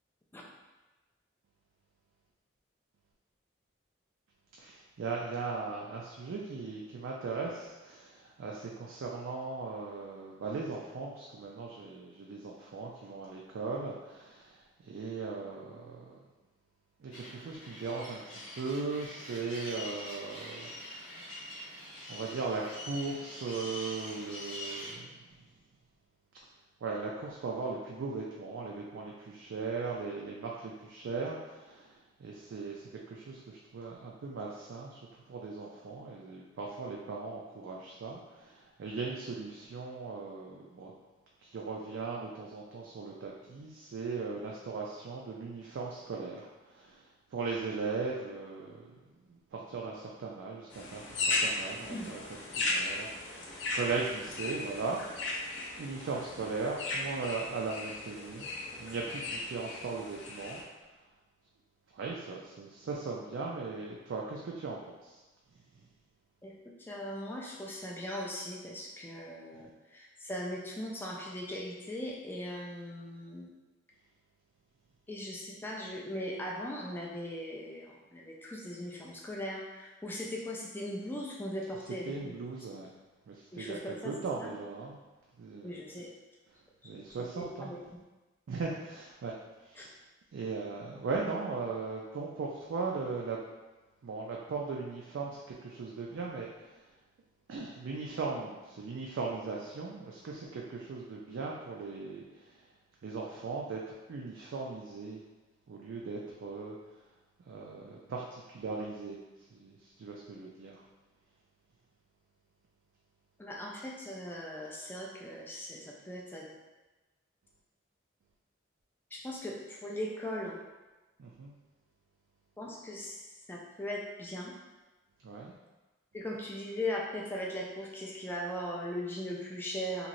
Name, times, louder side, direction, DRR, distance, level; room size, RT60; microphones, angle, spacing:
voice 1, 4.6-16.2 17.0-21.1 22.1-25.5 26.8-40.9 41.4-48.9 49.2-52.2 52.5-55.5 55.8-58.5 58.8-60.6 61.9-65.2 69.5-69.6 82.1-82.9 83.3-85.0 85.4-85.8 86.8-87.7 88.5-89.3 89.6-90.0 90.3-93.4 94.0-96.9 97.5-102.7 103.0-105.2 105.7-106.8 107.5-110.8 121.2-121.5 125.2-125.5, right 4 dB, 75° right, -3 dB, 0.3 m, -38 dB
sound 1, 17.1-24.9, left 1 dB, 85° left, 0.9 m, -44 dB
sound 2, 50.7-60.6, left 2 dB, 65° left, 0.5 m, -36 dB
voice 2, 66.4-73.5 75.1-82.4 83.5-84.1 84.4-84.5 85.6-86.1 86.8-87.8 89.8-89.9 113.4-116.5 119.1-120.6 122.6-124.5 126.1-130.1, left 1 dB, 10° left, -2 dB, 0.3 m, -39 dB
3.0 x 2.8 x 2.5 m, 1.2 s
head